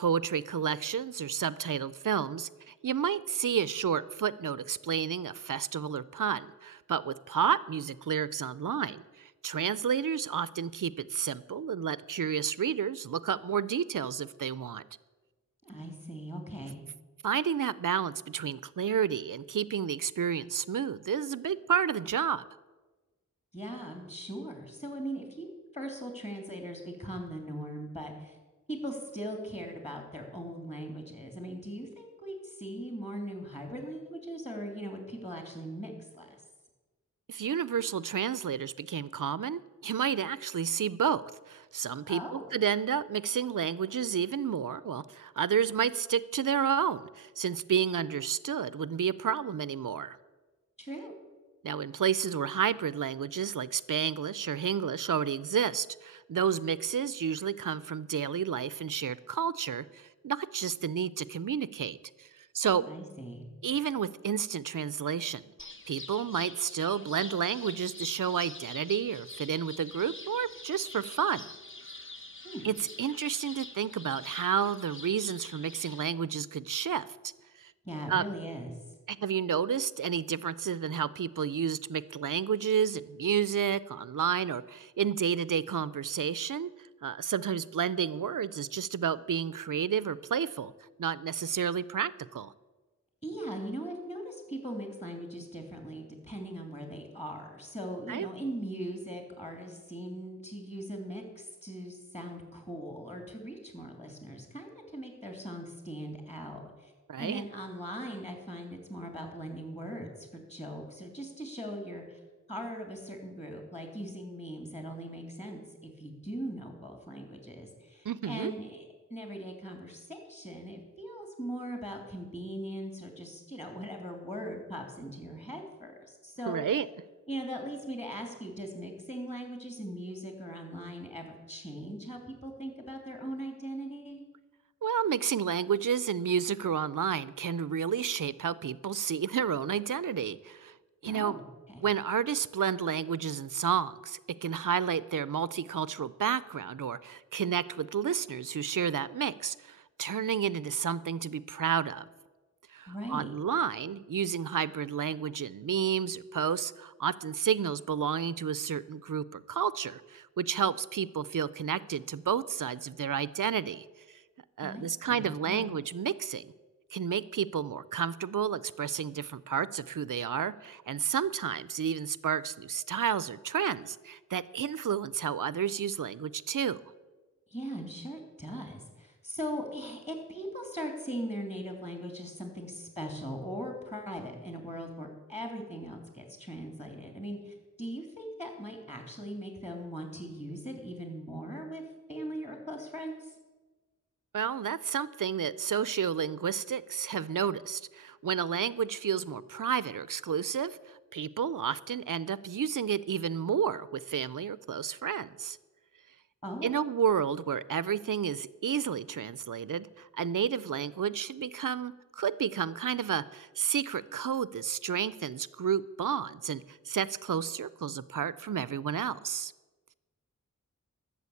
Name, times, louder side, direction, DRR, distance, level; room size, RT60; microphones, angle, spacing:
voice 1, 0.0-14.8 17.2-22.5 37.3-50.2 51.6-62.8 63.6-65.4 65.9-71.5 72.6-77.1 77.6-77.7 78.1-78.2 79.1-86.7 87.0-90.7 91.0-92.5 98.1-98.3 107.1-107.4 118.0-118.5 126.5-126.9 134.8-140.7 141.0-141.4 141.8-152.0 152.7-164.2 164.6-166.4 166.9-176.8 194.3-205.6 206.6-219.5, right 8 dB, 90° right, 18 dB, 0.5 m, -31 dB
voice 2, 15.6-16.8 23.5-28.4 28.7-36.4 42.1-42.4 50.8-51.1 62.8-63.5 72.4-72.7 77.8-78.7 93.2-106.9 107.2-112.2 112.5-126.6 127.3-134.2 141.0-141.4 141.7-141.8 152.9-153.3 164.6-165.8 177.5-191.8 192.1-193.3 206.4-206.7, right 1 dB, 20° left, 3 dB, 3.1 m, -40 dB
sound 1, 65.6-76.1, left 2 dB, 40° left, 1.0 m, -46 dB
12.5 x 7.1 x 8.4 m, 1.2 s
wide cardioid pair, 45°, 31 cm